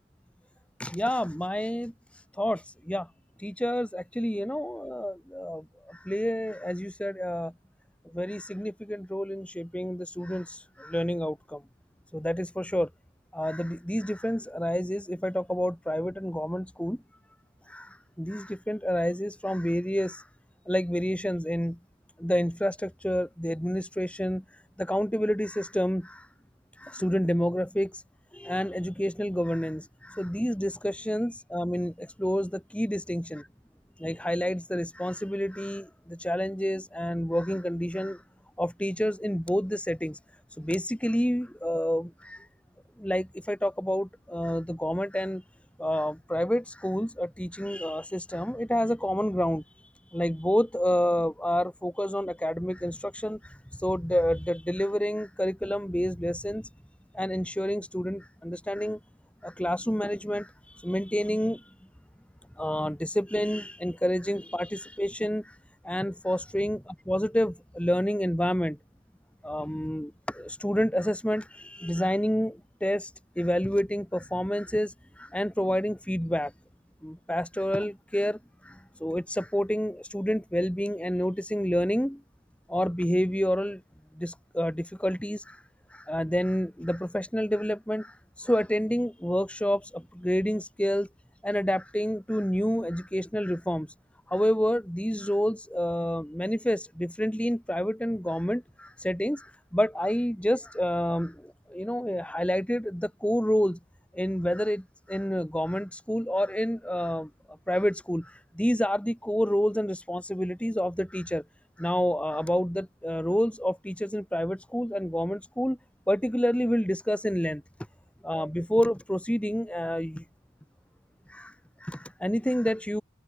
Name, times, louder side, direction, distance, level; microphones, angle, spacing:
voice 1, 0.8-3.1 3.4-7.5 8.1-11.6 12.1-12.9 13.3-17.0 17.7-20.3 20.7-21.8 22.2-24.4 24.8-26.3 26.8-28.0 28.3-33.5 34.0-38.2 38.6-40.2 40.6-42.5 43.0-45.4 45.8-56.7 57.1-59.0 59.4-61.7 62.6-65.6 65.8-68.8 69.4-76.5 77.0-82.2 82.7-83.8 84.1-85.6 85.9-91.1 91.4-93.9 94.3-103.8 104.1-107.3 107.7-111.4 111.8-115.8 116.1-117.6 118.2-120.2 121.3-123.0, equal, 5° left, 3.3 m, -29 dB
head